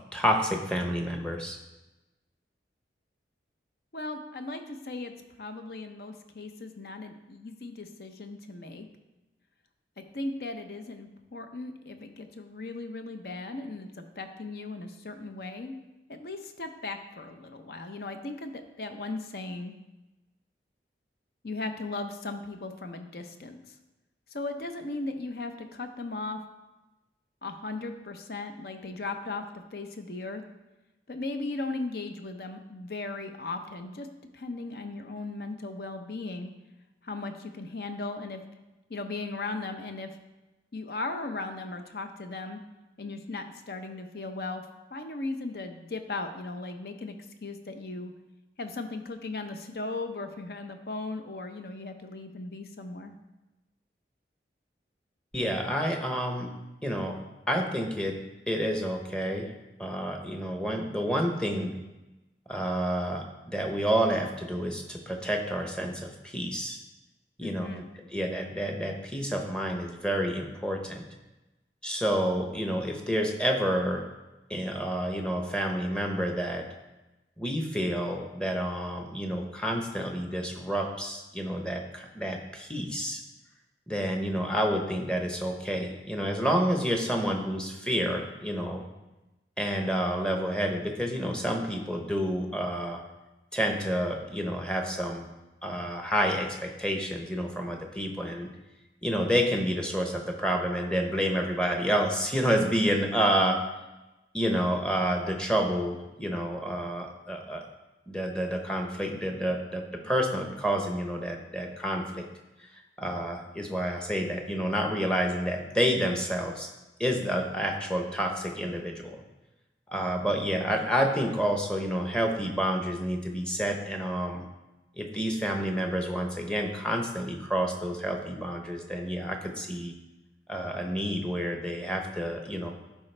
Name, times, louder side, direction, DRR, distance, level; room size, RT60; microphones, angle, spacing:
voice 1, 0.1-1.6 55.3-56.5 56.8-57.2 57.5-58.2 58.5-59.5 59.8-61.7 62.5-66.8 67.4-67.7 68.1-71.0 71.8-74.0 74.5-76.7 77.4-83.2 83.9-88.8 89.6-93.0 93.5-95.3 95.6-98.5 99.0-103.6 104.3-107.6 108.1-112.2 113.0-116.7 117.0-119.2 119.9-124.4 125.0-129.9 130.5-132.7, equal, 5° left, 2 dB, 0.7 m, -29 dB
voice 2, 3.9-5.1 5.4-8.9 10.1-15.7 16.1-18.5 18.8-19.7 21.4-23.6 24.3-26.4 27.4-29.4 29.7-30.4 31.1-34.1 34.3-36.5 37.0-38.4 38.9-40.1 40.7-42.6 43.0-44.6 44.9-47.2 47.4-48.1 48.6-53.1 67.4-67.9, left 3 dB, 60° left, 7 dB, 0.7 m, -37 dB
11.5 x 4.9 x 3.3 m, 1.0 s
head